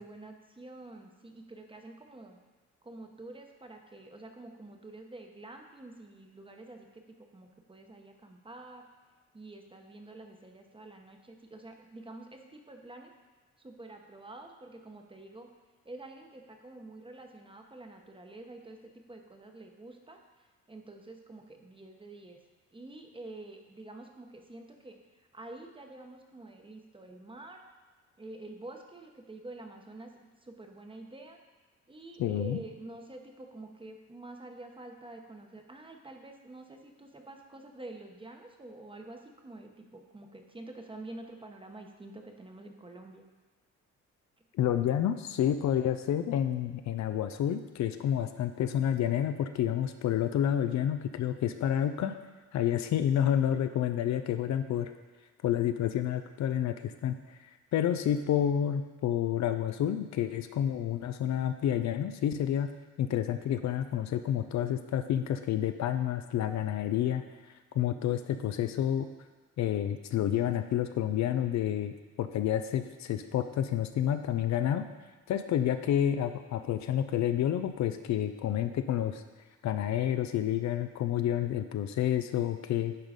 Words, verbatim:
buena acción, sí, y creo que hacen como, como tours para que, o sea, como, como tours de glampings y lugares así que tipo como que puedes ahí acampar y estás viendo las estrellas toda la noche, sí, o sea, digamos, ese tipo de planes súper aprobados porque como te digo, es alguien que está como muy relacionado con la naturaleza y todo este tipo de cosas le gusta, entonces como que diez de diez. Y eh, digamos como que siento que ahí ya llevamos como de listo el mar, eh, el bosque, lo que te digo del Amazonas, súper buena idea. Y Sí. eh, no sé, tipo, como que más haría falta de conocer. Ay, tal vez, no sé si tú sepas cosas de los llanos o, o algo así, como de tipo, como que siento que son bien otro panorama distinto que tenemos en Colombia. Los llanos, sí, podría ser en, en Agua Azul, que es como bastante zona llanera, porque digamos por el otro lado del llano, que creo que es para Arauca, allá sí no, no recomendaría que fueran por, por la situación actual en la que están. Pero sí por, por Agua Azul, que es como una zona amplia de llano, sí sería interesante que fueran a conocer como todas estas fincas que hay de palmas, la ganadería, como todo este proceso eh, lo llevan aquí los colombianos, de, porque allá se, se exporta, si no estoy mal, también ganado. Entonces, pues ya que a- aprovechan lo que él es biólogo, pues que comente con los ganaderos y le digan cómo llevan el proceso, qué,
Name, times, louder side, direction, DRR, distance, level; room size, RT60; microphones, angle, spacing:
voice 1, 0.0-2.4 2.8-8.9 9.3-13.1 13.6-15.5 15.8-20.2 20.7-22.4 22.7-25.0 25.3-27.6 28.2-30.1 30.4-31.4 31.9-43.2, right 2 dB, 15° right, 3 dB, 1.1 m, -48 dB
voice 2, 32.2-32.6 44.5-52.2 52.5-54.9 55.4-62.7 63.0-67.2 67.7-69.1 69.6-74.9 75.3-79.2 79.6-83.0, left 10 dB, 65° left, 9 dB, 0.6 m, -29 dB
11.0 x 3.8 x 5.2 m, 1.3 s
cardioid pair, 90°, 30 cm